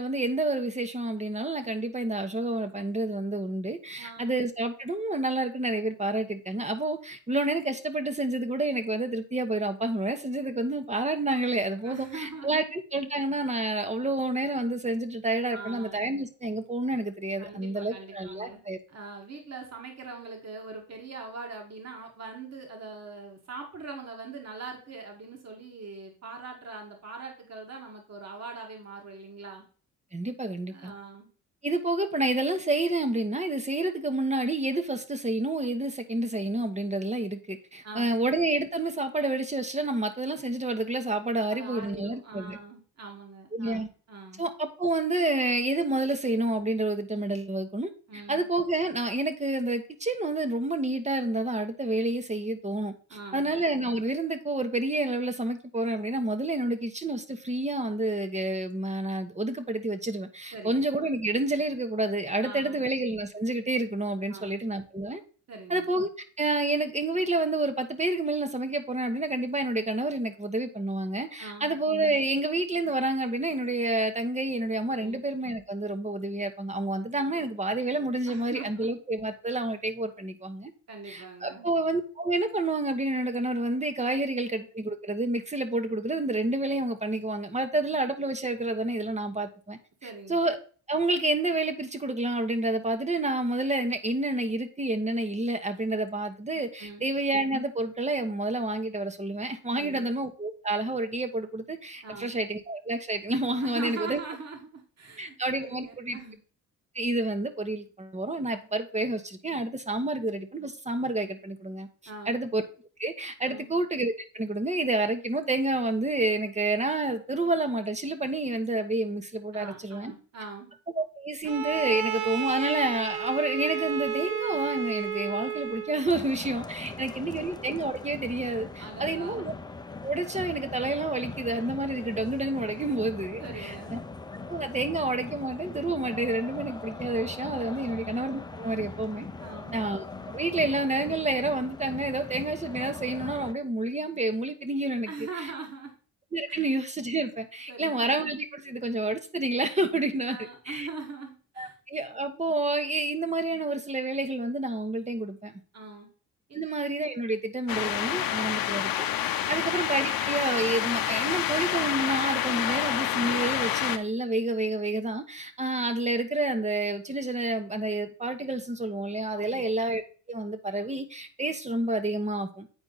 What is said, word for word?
வந்து எந்த ஒரு விசேஷம் அப்டின்னாலும், நான் கண்டிப்பா இந்த அசோகவல்லம் பண்றது வந்து உண்டு. அது ஆ. சாப்ட்டுட்டும் நல்லாருக்குன்னு நெறைய பேர் பாராட்டியிருக்காங்க. அப்போ இவ்ளோ நேரம் கஷ்டப்பட்டு செஞ்சது கூட எனக்கு வந்து திருப்தியா போயிரும். அப்பா இவ்ளோ நேரம் செஞ்சதுக்கு வந்து பாராட்டுனாங்களே அது போதும். நல்லாருக்குன்னு சொல்ட்டாங்கன்னா, நான் அவ்ளோ நேரம் வந்து செஞ்சுட்டு டயர்டா ஆ. இருப்பேன்னா, அந்த டயர்ட்னஸ்லாம் எங்க போகும்னு எனக்கு தெரியாது. அந்த கண்டிப்பா, அளவுக்கு நான் கண்டிப்பாங்க. ரிலாக்ஸ் ஆயிருப்பேன். அ வீட்ல சமைக்கிறவங்களுக்கு ஒரு பெரிய அவார்டு அப்டின்னா, வந்து அத சாப்பிடுறவங்க வந்து நல்லாருக்கு அப்டின்னு சொல்லி பாராட்டுற அந்த பாராட்டுக்கள் தான் நமக்கு ஒரு அவார்டாவே மாறும் இல்லைங்களா? கண்டிப்பா, கண்டிப்பா. ஆ. இது போக இப்ப நான் இதெல்லாம் செய்றேன் அப்டின்னா, இது செய்றதுக்கு முன்னாடி எது ஃபர்ஸ்ட்டு செய்யணும், எது செகண்ட் செய்யணும் அப்டின்றதெல்லாம் இருக்கு. ஆ. அ உடனே எடுத்தோனே சாப்பாட வடிச்சு வச்சுட்டா, நம்ம மத்ததெல்லாம் செஞ்சுட்டு வரதுக்குள்ள சாப்பாடு ஆறி போயிடும். நல்லா ஆறிரும். ஆ. இருக்காது. ஆமாங்க. ஆ. இல்லையா? ஆ. ஸோ, அப்போ வந்து எது முதல்ல செய்யணும் அப்டின்ற ஒரு திட்டமிடல் வகுக்கணும். அது ம். போக நான் எனக்கு அந்த கிச்சன் வந்து ரொம்ப நீட்டா இருந்தா தான் அடுத்த வேலையே செய்ய தோணும். ஆ. அதனால நான் ஒரு விருந்துக்கோ, ஒரு பெரிய அளவுல சமைக்க போறேன் அப்டின்னா, முதல்ல என்னோட கிச்சன ஃபர்ஸ்ட்டு ஃப்ரீயா வந்து க ம நான் ஒதுக்குப்படுத்தி வச்சுருவேன். சரிங்க. கொஞ்சம் கூட எனக்கு இடைஞ்சலே இருக்கக்கூடாது. ஆ. அடுத்தடுத்த வேலைகள் நான் செஞ்சுகிட்டே இருக்கணும் ஆ. அப்டின்னு சொல்லிட்டு நான் பண்ணுவேன். அது சரிங்க. போக அ எனக்கு எங்க வீட்ல வந்து ஒரு பத்து பேருக்கு மேல நான் சமைக்க போறேன் அப்டின்னா, கண்டிப்பா என்னுடைய கணவர் எனக்கு உதவி பண்ணுவாங்க. ஆ. அதுபோக எங்க வீட்லேருந்து வராங்க அப்டின்னா, என்னுடைய தங்கை, என்னுடைய அம்மா ரெண்டு ம். பேருமே எனக்கு வந்து ரொம்ப உதவியா இருப்பாங்க. அவங்க வந்துட்டாங்கன்னா, எனக்கு பாதி வேல முடிஞ்ச மாரி அந்த அளவுக்கு மத்ததெல்லாம் அவங்க டேக் ஓவர் பண்ணிக்குவாங்க. கண்டிப்பாங்க. அப்போ வந்து அவங்க என்ன பண்ணுவாங்க அப்டின்னா, என்னோட கணவர் வந்து காய்கறிகள் கட் பண்ணி குடுக்குறது, மிக்ஸில போட்டு குடுக்குறது இந்த ரெண்டு வேலையும் அவங்க பண்ணிக்குவாங்க. மத்ததெல்லாம் அடுப்புல வச்சு அறுக்குறது தானே இதெல்லாம் நான் பார்த்துக்குவேன். ஸோ, சரிங்க. அவங்களுக்கு எந்த வேலை பிரிச்சு குடுக்கலாம் அப்டின்றத பார்த்துட்டு, நான் முதல்ல என்ன என்னென்ன இருக்கு, என்னென்ன இல்ல அப்டின்றத பார்த்துட்டு, ம். தேவையானத பொருட்கள முதல்ல வாங்கிட்டு வர சொல்லுவேன். வாங்கிட்டு சரிங்க. வந்தோனே அழகா ஒரு டீய போட்டு குடுத்து, ஆ. ரெஃப்ரெஷ் ஆயிட்டீங்களா, ரிலாக்ஸ் ஆயிட்டீங்களா, வாங்க வந்து எனக்கு உதவி அப்டின்ற மாரி சரிங்க. கூட்டிட்டு போய் இது வந்து பொரியலுக்கு பண்ண போறோம். நான் இப்ப பருப்பு வேக வச்சிருக்கேன். அடுத்து சாம்பாருக்கு ரெடி பண்ணு. ஃபர்ஸ்ட் சாம்பார் காய் கட் பண்ணி குடுங்க. ஆ. அடுத்து பொரியலுக்கு, ஆ. அடுத்து கூட்டுக்கு இத கட் பண்ணி குடுங்க. இத அரைக்கணும். தேங்காய் வந்து எனக்கு நான் துருவலாம் மாட்டேன். சில்லு பண்ணி வந்து அப்படியே மிக்ஸில போட்டு ஆ. ஆ. அரைச்சுருவேன். ஆ. ஈஸின்ட்டு எனக்கு தோணும். அதனால அவரு எனக்கு இந்த தேங்காய் தான் எனக்கு என் வாழ்க்கையில பிடிக்காத ஒரு விஷயம். எனக்கு இன்னைக்கு வரைக்கும் தேங்காய் உடைக்கவே தெரியாது. அது அடடா! என்னமோ உடைச்சா எனக்கு தலையெல்லாம் வலிக்குது. அந்த மாரி இருக்கு. டங்கு டங்குன்னு உடைக்கும்போது. சரிங்க. நான் தேங்காய் உடைக்க மாட்டேன், துருவ மாட்டேன். இது ரெண்டுமே எனக்கு பிடிக்காத விஷயம். அது வந்து என்னுடைய கணவர் தான் பண்ணுவாரு எப்பவுமே. ஆ. நான் வீட்ல எல்லா நேரங்கள்ல யாராவது வந்துட்டாங்க, ஏதாவது தேங்காய் சட்னி ஏதாவது செய்யணும்னா, நான் அப்படியே மொழியாம் பே மொழி பிதுங்கிரும் எனக்கு. என்ன இருக்குன்னு யோசிச்சுட்டே இருப்பேன். இல்ல சரிங்க. வரவங்கள்ட்டயும் கூட "இது கொஞ்சம் உடைச்சு தர்றீங்களா?" ஆ. அப்படின்னுவாரு. எ அப்போ இ இந்த மாரியான ஒரு சில வேலைகள் வந்து நான் அவங்கள்ட்டயும் குடுப்பேன். ஆ. இந்த மாதிரி தான் என்னுடைய திட்டமிடல் வந்து ஆரம்பத்துல இருக்கும். அதுக்கப்புறம் படிப்படியா எதுனா இன்னும் கோழி குழம்புனா, அது கொஞ்சம் நேரம் அப்படியே சிம்லயே வச்சு நல்லா வேக வேக வேக தான், அ அதில இருக்கிற அந்த சின்ன சின்ன அந்த பார்ட்டிகல்ஸ்ன்னு சொல்லுவோம் இல்லையா? அதெல்லாம் ஆமா. எல்லா இடத்துலயும் வந்து பரவி டேஸ்ட் ரொம்ப அதிகமா ஆகும்.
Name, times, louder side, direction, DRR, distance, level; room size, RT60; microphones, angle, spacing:
voice 1, 0.0-18.8 30.1-30.9 31.6-42.6 43.5-43.9 44.4-47.9 48.3-52.9 53.3-65.2 65.7-66.1 66.4-80.7 81.1-89.8 90.3-90.6 90.9-104.2 105.2-106.2 106.9-111.9 112.3-112.6 113.0-120.1 121.0-129.5 130.0-134.0 134.5-139.3 139.7-145.1 146.3-150.4 150.7-150.9 151.6-155.5 156.5-158.9 159.2-170.0 170.3-172.7, right 2 dB, 20° right, 8 dB, 1.1 m, -29 dB
voice 2, 4.0-4.4 11.8-12.7 15.5-16.1 17.4-18.6 18.9-29.6 30.7-31.3 37.8-38.2 41.5-44.5 48.1-48.5 53.1-53.5 60.5-60.9 62.4-62.9 64.3-64.5 65.5-65.9 71.4-71.8 75.0-75.3 78.3-78.9 80.9-81.7 84.1-84.5 90.0-90.4 96.8-97.1 99.7-100.1 102.0-102.5 103.6-106.4 112.1-112.5 113.4-113.7 119.5-120.7 126.9-127.0 127.3-127.4 128.8-129.5 133.4-134.0 137.7-138.0 139.4-139.8 145.1-145.9 146.5-146.6 147.7-148.1 150.3-151.8 155.7-156.1 156.5-156.7 159.4-159.8 169.3-169.7, right 4 dB, 45° right, 2 dB, 1.9 m, -42 dB
Bowed string instrument, 121.5-126.1, right 9 dB, 75° right, 1.1 m, -32 dB
sound 1, 126.1-143.5, left 3 dB, 10° left, 0.5 m, -41 dB
sound 2, 157.7-164.0, left 12 dB, 75° left, 0.7 m, -28 dB
8.9 x 4.4 x 4.0 m, 0.39 s
cardioid pair, 80°, 35 cm